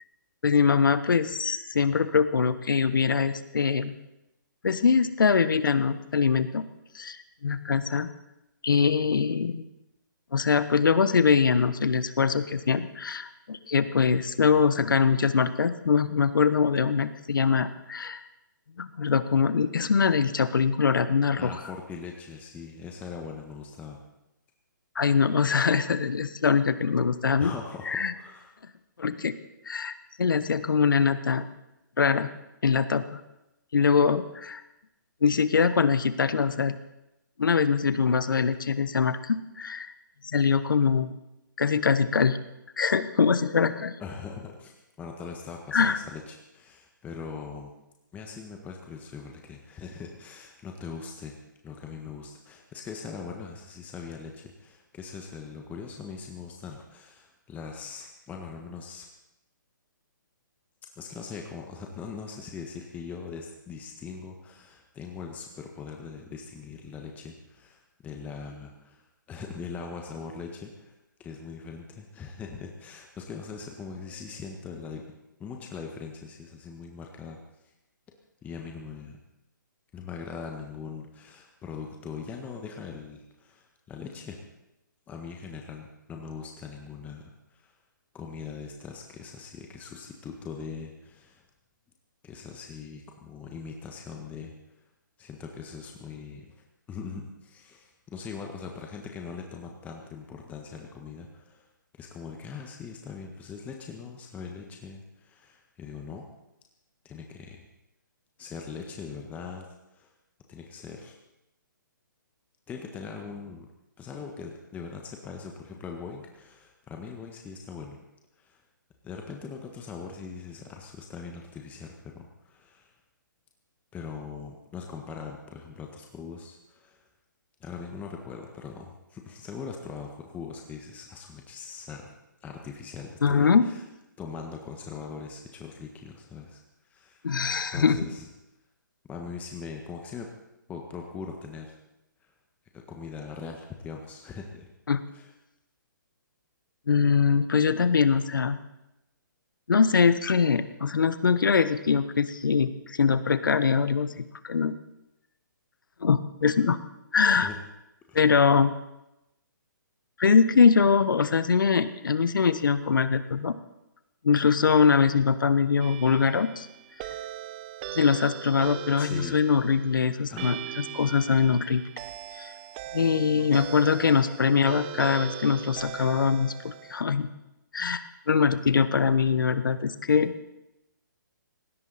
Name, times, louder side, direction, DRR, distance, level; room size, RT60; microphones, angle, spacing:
voice 1, 0.4-3.9 4.6-6.6 6.9-8.1 8.6-9.6 10.3-18.2 18.8-21.5 24.9-27.5 27.9-28.1 29.0-29.3 29.6-29.9 30.2-31.5 32.0-32.3 32.6-33.2 33.7-34.6 35.2-36.8 37.4-39.9 40.3-41.2 41.6-42.4 42.8-43.9 45.7-46.0 133.2-133.7 137.2-138.0 144.9-145.0 146.9-148.6 149.7-154.8 156.0-156.8 157.1-157.5 158.1-158.7 160.2-163.5 164.2-166.7 167.9-171.8 172.3-172.5 172.9-177.3 177.7-180.5, left 6 dB, 75° left, 13 dB, 1.1 m, -23 dB
voice 2, 21.4-24.0 27.4-28.5 44.0-47.7 48.1-59.1 61.0-70.9 71.2-75.0 75.4-77.4 78.4-79.2 79.9-84.4 85.1-87.7 88.1-91.4 92.2-94.5 95.2-96.6 96.9-101.7 101.9-106.2 107.0-107.6 108.4-109.7 109.9-110.1 110.5-111.2 112.7-113.7 114.0-118.0 118.4-118.6 119.0-122.9 123.9-127.0 127.6-132.1 132.4-133.8 134.2-137.2 137.7-138.3 139.1-140.3 140.7-141.7 142.2-142.3 142.7-144.7 145.1-145.3 157.4-157.5 158.1-158.2 169.0-169.4 170.3-170.6, left 5 dB, 15° left, 2 dB, 1.5 m, -41 dB
sound 1, 165.8-177.0, right 12 dB, 30° right, 0.8 m, -40 dB
20.0 x 17.0 x 4.2 m, 0.91 s
hypercardioid pair, 140°, 11 cm